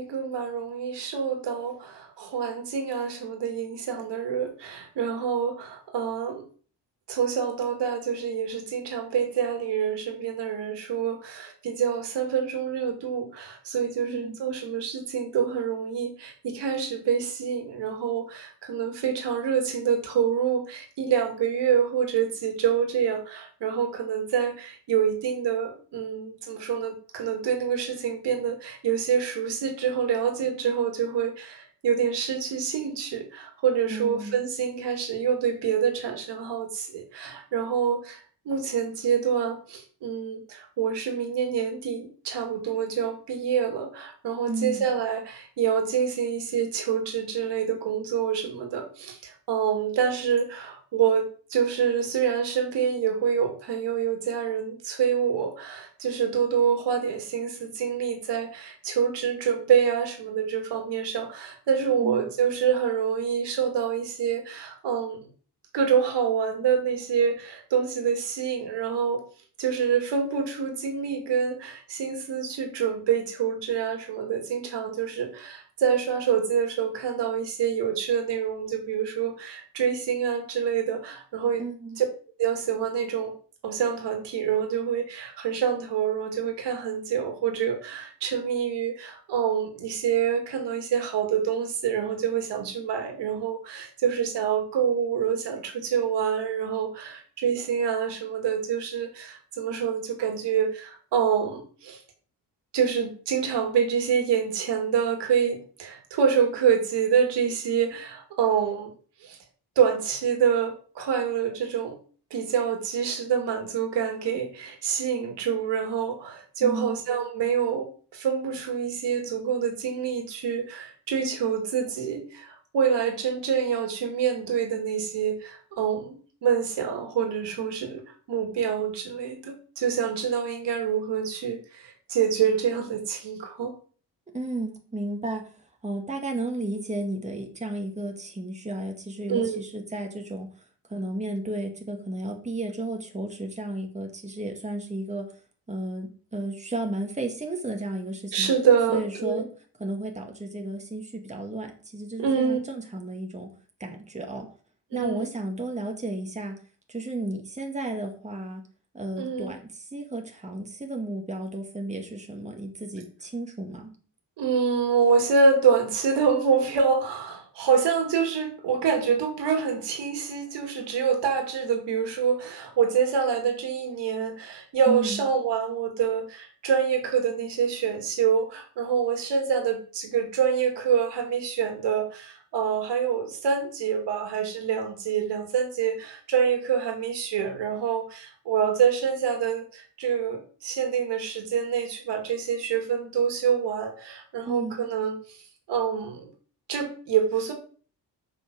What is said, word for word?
一个蛮容易受到环境啊什么的影响的人，然后，呃，从小到大就是也是经常被家里人、身边的人说比较三分钟热度，所以就是做什么事情都很容易一开始被吸引，然后可能非常热情地投入一两个月或者几周这样，然后可能在有一定的嗯，怎么说呢，可能对那个事情变得有些熟悉之后了解之后就会有点失去兴趣，或者说嗯。分心，开始又对别的产生好奇。然后目前阶段，嗯，我是明年年底差不多就要毕业了，然后接嗯。下来也要进行一些求职之类的工作什么的。嗯，但是我就是虽然身边也会有朋友、有家人催我，就是多多花点心思精力在求职准备啊什么的这方面上，但是我嗯。就是很容易受到一些，嗯，各种好玩的那些东西的吸引，然后就是分不出精力跟心思去准备求职啊什么的。经常就是在刷手机的时候看到一些有趣的内容，就比如说追星啊之类的，然后就嗯。比较喜欢那种偶像团体，然后就会很上头，然后就会看很久，或者沉迷于，嗯，一些看到一些好的东西，然后就会想去买，然后就是想要购物，然后想出去玩，然后追星啊什么的，就是怎么说呢，就感觉，嗯，就是经常被这些眼前的可以唾手可及的这些，嗯，短期的快乐，这种比较及时的满足感给吸引住，然后就好嗯。像没有分不出一些足够的精力去追求自己未来真正要去面对的那些，嗯，梦想或者说是目标之类的，就想知道应该如何去解决这样的情况。嗯，明白。呃，大概能理解你的一这样一个情绪啊，其实尤其嗯。是在这种可能面对这个可能要毕业之后求职这样一个其实也算是一个，呃，呃，需要蛮费心思的这样一个事情，是的，所以说对。可能会导致这个心绪比较乱，其实这是非常嗯。正常的一种感觉哦。那我嗯。想多了解一下，就是你现在的话，呃，嗯。短期和长期的目标都分别是什么？你自己清楚吗？嗯，我现在短期的目标好像就是我感觉都不是很清晰，就是只有大致的，比如说我接下来的这一年要嗯。上完我的专业课的那些选修，然后我剩下的几个专业课还没选的，呃，还有三节吧，还是两节，两三节专业课还没选，然后我要在剩下的这个限定的时间内去把这些学分都修完。然后可嗯。能，嗯，这也不算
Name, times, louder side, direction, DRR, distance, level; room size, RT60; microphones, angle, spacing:
voice 1, 0.0-6.5 7.1-38.2 38.5-65.2 65.7-69.2 69.6-81.7 82.0-82.1 82.4-83.3 83.6-102.0 102.7-108.9 109.2-109.4 109.8-112.0 112.3-128.0 128.3-133.7 139.3-139.6 148.3-149.4 152.2-152.6 154.9-155.3 159.2-159.5 164.4-195.4 195.7-196.3 196.7-197.5, right 7 dB, 85° right, 5 dB, 2.3 m, -26 dB
voice 2, 14.1-14.4 33.9-34.4 44.5-44.9 62.0-62.3 81.6-82.0 116.6-117.0 134.3-135.5 135.8-145.3 145.7-148.5 148.9-149.4 149.8-153.5 153.8-154.5 154.9-156.6 156.9-158.6 158.9-163.9 174.9-175.2 194.4-194.8, right 2 dB, 15° right, 3 dB, 1.9 m, -33 dB
6.9 x 5.7 x 6.2 m, 0.40 s
cardioid pair, 100°, 41 cm